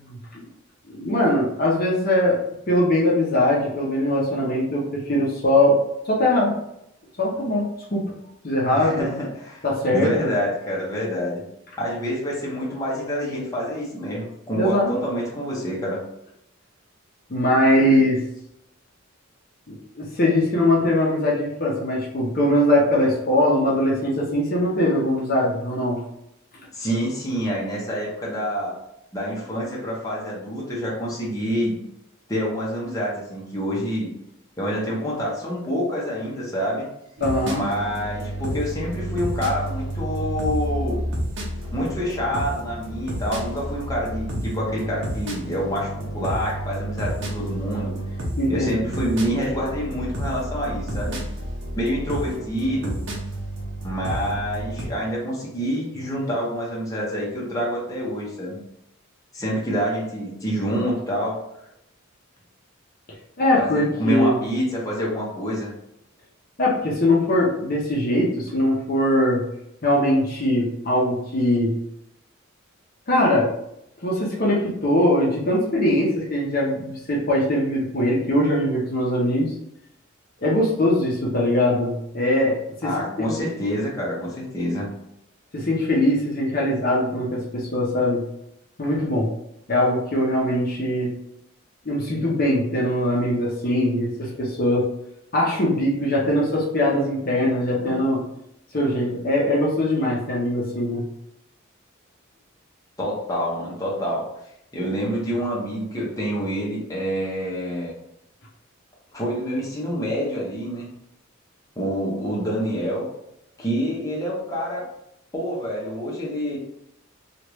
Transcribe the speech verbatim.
Mano, às vezes é pelo bem da amizade, pelo bem do relacionamento, eu prefiro só. Só tá errado. Só tá bom, desculpa. Fiz errado, tá certo. Verdade, cara, verdade. Às vezes vai ser muito mais inteligente fazer isso mesmo. Concordo Exato. totalmente com você, cara. Mas. Você disse que não manteve uma amizade de infância, mas, tipo, pelo menos na época da escola, ou na adolescência, assim, você manteve alguma amizade, ou não? Sim, sim, aí nessa época da, da infância para a fase adulta eu já consegui ter algumas amizades, assim, que hoje eu ainda tenho contato. São poucas ainda, sabe? Aham. Mas porque eu sempre fui um cara muito, muito fechado na minha e tal. Nunca fui um cara de, tipo aquele cara que é o mais popular, que faz amizade com todo mundo. Eu sempre fui, me resguardei muito com relação a isso, sabe? Meio introvertido, mas ainda consegui juntar algumas amizades aí que eu trago até hoje, sabe? Sempre que dá a gente te junta e tal. É, porque... Comer uma pizza, fazer alguma coisa. É, porque se não for desse jeito, se não for realmente algo que... Cara... que você se conectou, de tantas experiências que a gente já, você pode ter vivido com ele, que eu já vivi com os meus amigos. É gostoso isso, tá ligado? É, você ah, se, com certeza, cara, com certeza. Você se sente feliz, você se sente realizado com as pessoas, sabe? É muito bom. É algo que eu realmente... Eu me sinto bem tendo amigos assim, essas pessoas. Acho o bico, já tendo suas piadas internas, já tendo seu jeito. É, é gostoso demais ter amigos assim, né? Total, mano, total. Eu lembro de um amigo que eu tenho ele, é... foi do meu ensino médio ali, né? O, o Daniel, que ele é um cara, pô, velho, hoje ele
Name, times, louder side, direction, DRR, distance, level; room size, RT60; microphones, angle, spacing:
voice 1, 0.9-2.4 2.7-5.8 6.1-6.5 7.2-8.0 8.4-9.1 9.6-10.3 14.6-14.9 17.3-18.2 19.7-26.0 37.2-37.5 48.4-48.8 63.4-64.4 66.6-69.4 69.8-71.8 73.1-73.5 74.0-79.5 80.4-82.6 82.8-82.9 83.2-83.4 85.5-88.2 88.8-89.3 89.7-91.1 91.8-94.9 95.3-98.2 98.7-101.1, left 1 dB, 45° left, -4 dB, 0.8 m, -21 dB
voice 2, 8.7-9.6 9.9-11.4 11.8-16.0 26.7-28.8 29.1-31.8 32.3-34.1 34.6-36.9 37.4-41.0 41.7-48.0 48.5-51.2 51.8-53.0 53.8-58.6 59.3-61.4 63.6-65.7 82.8-84.9 103.0-104.3 104.7-107.9 109.1-110.9 111.8-113.1 113.6-114.8 115.3-116.6, equal, 15° left, -5 dB, 0.9 m, -27 dB
sound 1, 37.2-54.9, right 1 dB, 60° right, 0.8 m, -30 dB
3.2 x 2.5 x 3.0 m, 0.78 s
head